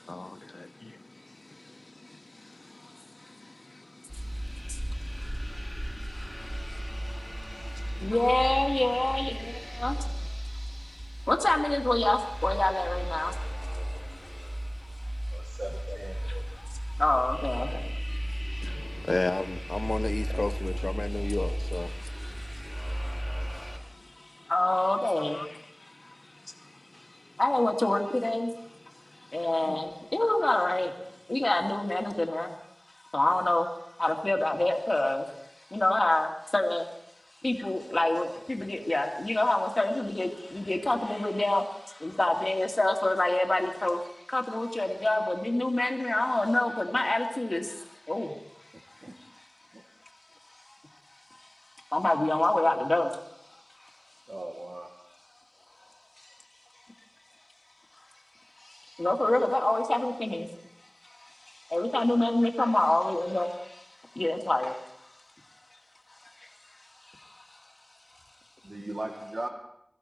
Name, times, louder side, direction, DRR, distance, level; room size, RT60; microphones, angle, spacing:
voice 1, 0.0-7.7 9.8-9.9 18.6-21.9 25.2-25.5 29.6-29.9, left 2 dB, 80° left, 12 dB, 0.7 m, -36 dB
sound 1, 4.1-23.8, equal, 5° right, 3.5 m, -35 dB
voice 2, 8.0-10.0 11.3-13.3 15.9-16.0 16.2-16.4 17.0-17.8 20.3-20.4 24.5-25.4 27.4-28.5 29.3-30.9 31.3-32.5 33.1-33.7 34.0-35.2 35.7-36.8 37.4-41.6 42.0-44.0 44.3-47.6 48.1-48.3 51.9-53.1 59.0-60.5 61.7-63.5 64.2-64.7, left 1 dB, 60° left, 2 dB, 2.2 m, -26 dB
voice 3, 15.3-16.2 49.0-49.1 49.7-49.8 54.3-54.9 68.6-69.5, right 1 dB, 80° right, 2 dB, 1.7 m, -38 dB
21.5 x 15.0 x 4.4 m, 0.78 s
wide cardioid pair, 40°, 0 cm